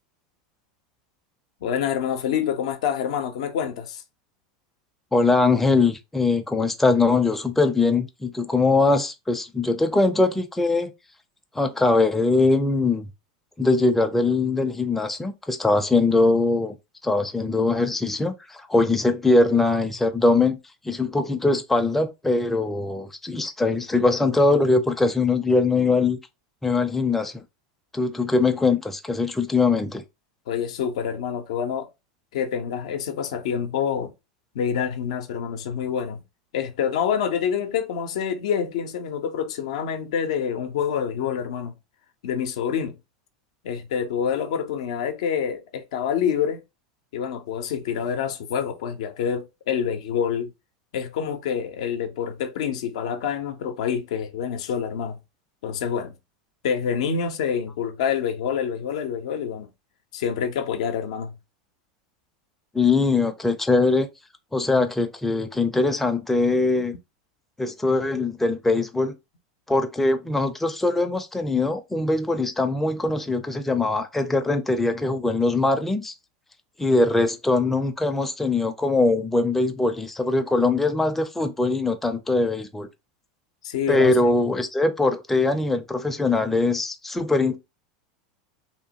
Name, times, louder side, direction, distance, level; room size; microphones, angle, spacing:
voice 1, 1.6-4.0 30.5-31.9 32.3-34.1 34.5-36.2 36.5-41.8 42.2-43.0 43.6-46.6 47.1-50.5 50.9-55.2 55.6-56.2 56.6-59.7 60.1-61.4 83.6-84.1, left 8 dB, 75° left, 0.5 m, -27 dB
voice 2, 5.1-10.9 11.5-13.1 13.6-16.8 17.0-20.6 20.8-26.2 26.6-27.4 27.9-30.0 62.7-64.1 64.5-67.0 67.6-69.1 69.7-76.1 76.8-82.9 83.9-87.6, left 3 dB, 5° left, 0.4 m, -22 dB
2.8 x 2.1 x 2.8 m
hypercardioid pair, 100°, 3 cm